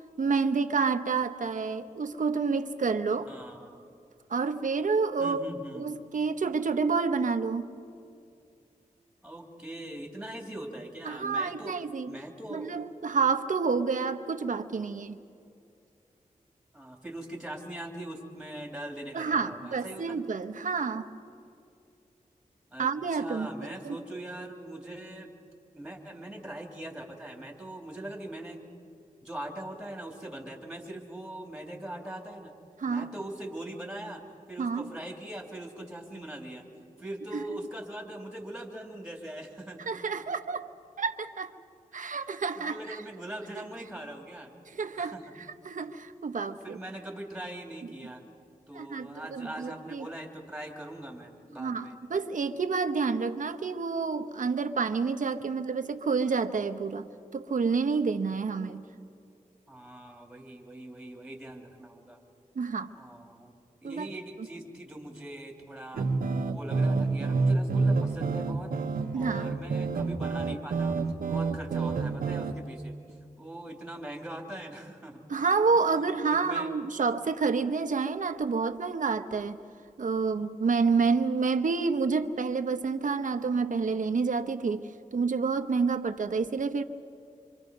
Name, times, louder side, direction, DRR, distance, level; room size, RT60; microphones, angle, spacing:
voice 1, 0.2-3.3 4.3-5.4 5.7-7.7 11.0-12.1 12.5-15.2 19.1-21.1 22.8-24.0 32.8-33.1 34.6-34.9 39.9-40.7 41.0-41.5 41.9-43.0 44.7-46.8 48.7-50.1 51.6-57.1 57.3-58.8 62.5-62.9 63.8-64.1 69.1-69.5 75.3-79.6 80.0-86.8, right 5 dB, 65° right, 9 dB, 1.1 m, -29 dB
voice 2, 3.2-3.8 5.2-5.9 9.2-11.7 12.0-12.8 16.7-20.2 22.7-25.3 25.7-28.6 29.2-32.5 32.8-34.2 34.5-36.7 37.0-39.9 41.9-42.2 42.5-44.5 45.0-45.3 46.5-48.2 48.7-52.0 59.7-62.2 63.0-63.5 63.8-66.1 66.5-68.7 69.1-71.0 71.2-72.9 73.4-75.2 76.2-76.7, right 1 dB, 5° right, 1 dB, 3.3 m, -41 dB
sound 1, 65.9-72.5, right 3 dB, 80° right, 1.2 m, -28 dB
26.0 x 25.5 x 5.3 m, 2.5 s
wide cardioid pair, 75°, 14 cm